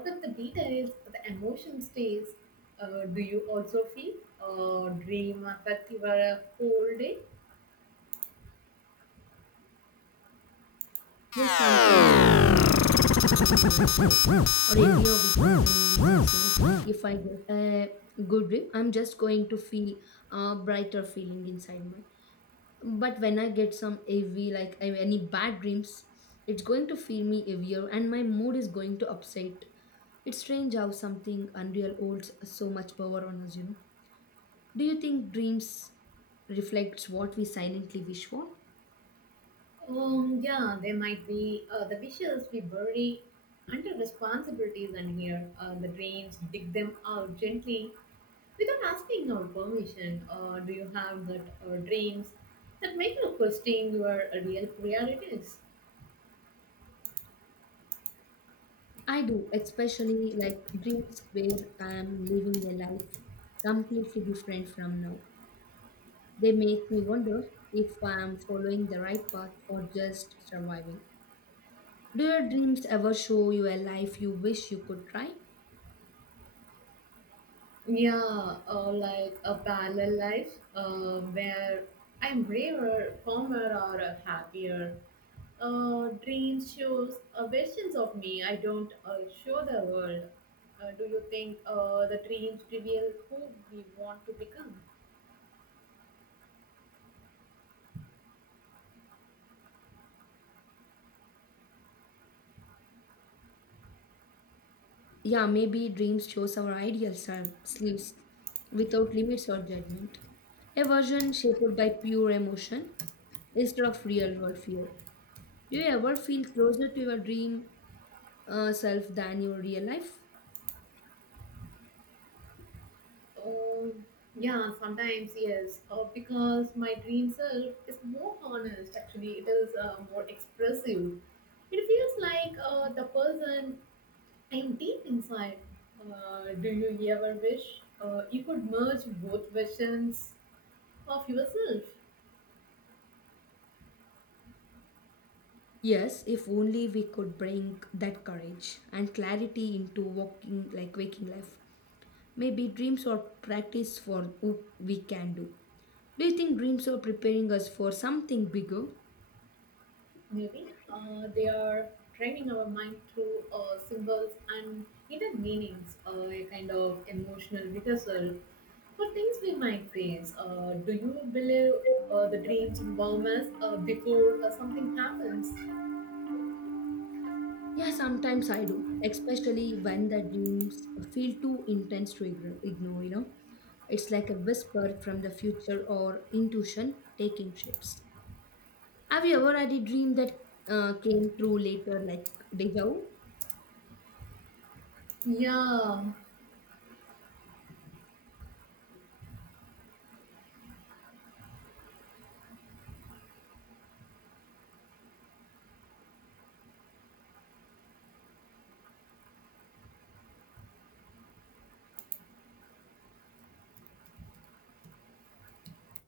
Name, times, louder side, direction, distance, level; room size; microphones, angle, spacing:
voice 1, 0.0-2.2 2.8-4.1 4.4-7.1 39.8-43.2 43.7-47.9 48.6-52.2 52.8-55.4 77.9-80.5 80.7-81.8 82.2-85.0 85.6-90.3 90.8-94.1 94.6-94.7 123.4-124.0 124.4-130.3 130.6-131.1 131.7-133.8 134.5-135.6 136.0-140.1 141.1-141.8 160.3-161.9 162.2-164.8 165.1-168.3 169.0-171.8 172.1-175.6 195.2-196.1, right 3 dB, 40° right, 0.8 m, -32 dB
sound 1, 11.3-16.8, left 7 dB, 65° left, 0.4 m, -21 dB
voice 2, 11.4-14.2 14.7-22.0 22.8-26.0 26.5-29.6 30.3-33.8 34.7-35.9 36.5-38.5 59.1-63.1 63.6-65.2 66.4-67.5 67.7-70.2 70.5-71.0 72.1-75.3 105.2-108.1 108.7-110.2 110.8-112.9 113.5-114.9 115.7-117.7 118.5-120.1 145.8-151.6 152.4-155.5 156.2-158.9 160.6-161.0 171.8-172.0 177.8-183.3 183.9-187.9 189.1-190.4 190.7-192.3 192.5-193.1, left 3 dB, 50° left, 0.8 m, -31 dB
Piano, 172.0-183.5, right 5 dB, 55° right, 1.6 m, -39 dB
10.5 x 5.3 x 5.4 m
head